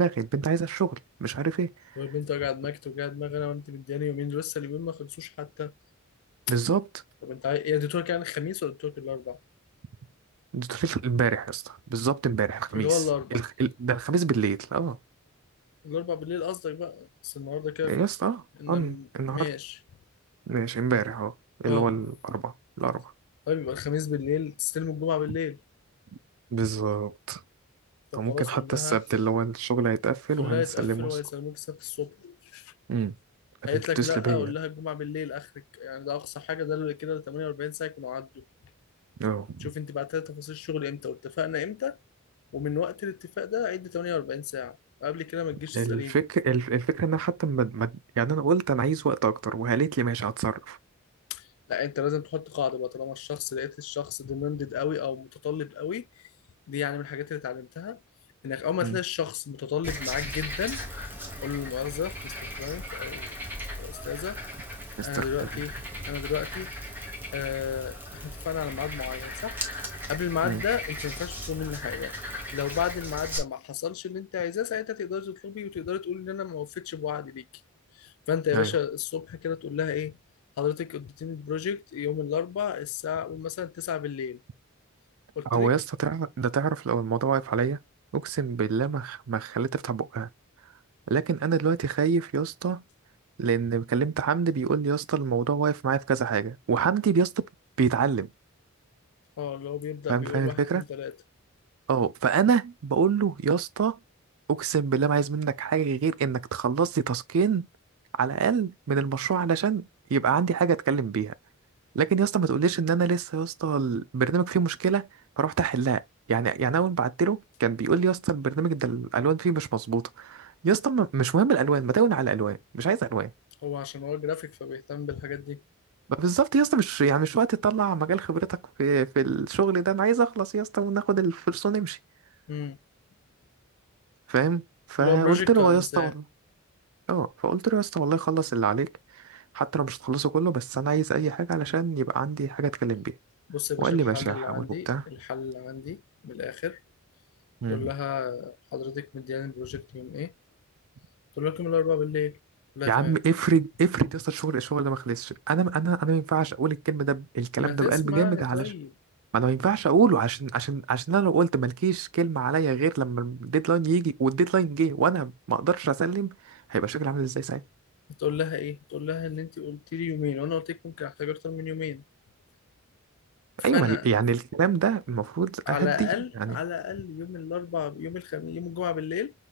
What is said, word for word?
دماغي، البنت عايزه الشغل مش عارف ايه. والبنت وجع دماغك توجع دماغ انا، وانت مدياني يومين لسه اليومين ما خلصوش حتى. بالظبط. طب انت عايز ايه؟ اديتورك يعني الخميس ولا اديتورك الاربع؟ اديتوريت امبارح يا اسطى، بالظبط امبارح اللي هو الخميس الاربع. الخ... ال- ده الخميس بالليل اه. الاربع بالليل قصدك بقى، بس النهارده كده يا اسطى اه آه، ان النهارده. ماشي. ماشي امبارح اه، اللي هو اه الاربعاء الاربعاء. طيب يبقى الخميس بالليل تستلم الجمعة بالليل. بالظبط. طب او ممكن خلاص قول حتى لها السبت اللي هو الشغل هيتقفل شغلها يتقفل وهنسلمه الصبح. وهيسلموك السبت الصبح. امم. قالت لك هتتصل لا، قول بيا. لها الجمعة بالليل اخرك، يعني ده اقصى حاجة، ده اللي كده ثمانية وأربعين ساعة يكونوا عدوا. اه. شوف انت بعتها تفاصيل الشغل امتى واتفقنا امتى، ومن وقت الاتفاق ده عد ثمانية وأربعين ساعة، قبل كده ما تجيش تسأليني. الفكر الف- الفكرة ان انا حتى مد... مد... يعني انا قلت انا عايز وقت اكتر وقالت لي ماشي هتصرف. لا انت لازم تحط قاعدة بقى، طالما الشخص لقيت الشخص ديماندد قوي او متطلب قوي، دي يعني من الحاجات اللي اتعلمتها، انك اول ما تلاقي مم. الشخص متطلب معاك جدا، قول له مؤاخذة مستر كلاينت او استاذة، انا استغفر الله. دلوقتي انا دلوقتي آه، احنا اتفقنا على ميعاد معين صح؟ قبل الميعاد مم. ده انت ما ينفعش تطلب مني حاجة. لو بعد الميعاد ده ما حصلش اللي انت عايزاه، ساعتها تقدري تطلبي وتقدري تقولي ان انا ما وفيتش بوعدي ليكي. فانت يا باشا ايوه. الصبح كده تقول لها ايه، حضرتك اديتيني البروجكت يوم الاربعاء الساعة قول مثلا تسعة بالليل، قلت هو يا لك. اسطى تعرف ده، تعرف لو الموضوع واقف عليا اقسم بالله ما خ- ما خليت افتح بقها. لكن انا دلوقتي خايف يا اسطى، لان كلمت حمدي بيقول لي يا اسطى الموضوع واقف معايا في كذا حاجه، وحمدي يا اسطى بيتعلم. اه اللي هو بيبدأ فاهم فاهم بيقول واحد اتنين الفكره. تلاتة. اه فانا بقول له يا اسطى اقسم بالله ما عايز منك حاجه غير انك تخلص لي تاسكين على الاقل من المشروع علشان يبقى عندي حاجه اتكلم بيها. لكن يا اسطى ما تقوليش ان انا لسه يا اسطى البرنامج فيه مشكله فروحت احلها. يعني يعني اول بعت له كان بيقول لي يا اسطى البرنامج ده الالوان فيه مش مظبوطه. يا اسطى م- مش مهم الالوان، ما تقول على الالوان مش عايز الوان. هو عشان هو جرافيك فبيهتم بالحاجات دي. ما بالظبط يا اسطى، مش يعني مش وقت تطلع مجال خبرتك في في الشغل ده، انا عايز اخلص يا اسطى وناخد الفلوس ونمشي. امم. فاهم. اللي هو فقلت بروجكت له على يا اسطى اللسان. والله. اه فقلت له يا اسطى والله خلص اللي عليك، حتى لو مش هتخلصه كله بس انا عايز اي حاجه علشان يبقى عندي حاجه اتكلم بيها. بص يا باشا، وقال لي الحل ماشي اللي هحاول عندي وبتاع. الحل اللي عندي من الآخر، تقول مم. لها حضرتك مدياني البروجكت يوم ايه؟ تقول لك يوم الأربعاء بالليل. لا يا عم تمام. افرض افرض يا اسطى الشغل الشغل ده ما خلصش، انا انا انا ما ينفعش اقول الكلمه ده ما الكلام ده بقلب تسمعني جامد علشان طيب. ما انا ما ينفعش اقوله عشان عشان عشان انا لو قلت مالكيش كلمه عليا غير لما الديدلاين يجي والديدلاين جه وانا ما اقدرش اسلم، هيبقى شكلي عامل ازاي ساعتها. تقول لها ايه؟ تقول لها ان انت قلت لي يومين وانا قلت لك ممكن احتاج اكتر من يومين. ايوه ال- فانا يعني الكلام ده المفروض على اهديه الاقل يعني. على الاقل يوم الاربعاء يوم الخميس يوم الجمعه بالليل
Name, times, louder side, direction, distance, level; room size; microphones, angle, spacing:
voice 1, 0.0-1.7 6.5-6.9 10.5-13.0 13.6-15.0 17.9-19.5 20.5-21.3 21.6-23.0 26.5-27.4 28.1-31.1 32.9-33.1 33.7-34.5 39.2-39.7 45.7-50.8 58.8-59.0 65.0-65.3 70.4-70.6 78.5-78.7 85.5-87.8 88.1-90.3 91.1-92.8 93.4-97.5 97.8-98.3 100.1-100.8 101.9-104.0 104.5-107.7 108.2-111.3 111.9-115.1 115.4-116.0 116.3-123.3 126.2-132.0 134.3-134.6 134.9-136.2 137.1-138.9 139.3-143.1 143.8-145.1 147.6-147.9 152.9-158.7 159.3-167.6 173.6-176.6, right 6 dB, 80° right, 0.4 m, -25 dB
voice 2, 2.0-5.7 6.5-6.6 7.2-9.4 12.7-13.4 15.8-18.0 18.6-19.8 21.7-22.1 23.5-25.6 28.1-29.0 30.4-32.7 33.7-38.4 39.6-42.0 42.5-46.2 51.3-51.4 51.7-56.1 56.7-58.0 58.4-60.8 61.4-63.3 63.8-64.4 65.0-65.8 66.1-66.7 67.3-69.6 70.1-72.1 72.5-77.5 78.0-80.2 80.6-84.4 85.4-85.8 99.4-101.2 123.6-125.6 132.5-132.8 135.0-136.1 143.5-146.8 147.7-150.3 151.4-152.4 152.8-153.2 157.6-158.9 168.1-172.0 173.7-174.0 175.7-179.3, left 8 dB, 75° left, 0.3 m, -31 dB
Frog, 59.8-73.4, equal, 10° right, 1.2 m, -37 dB
6.1 x 3.6 x 2.3 m
head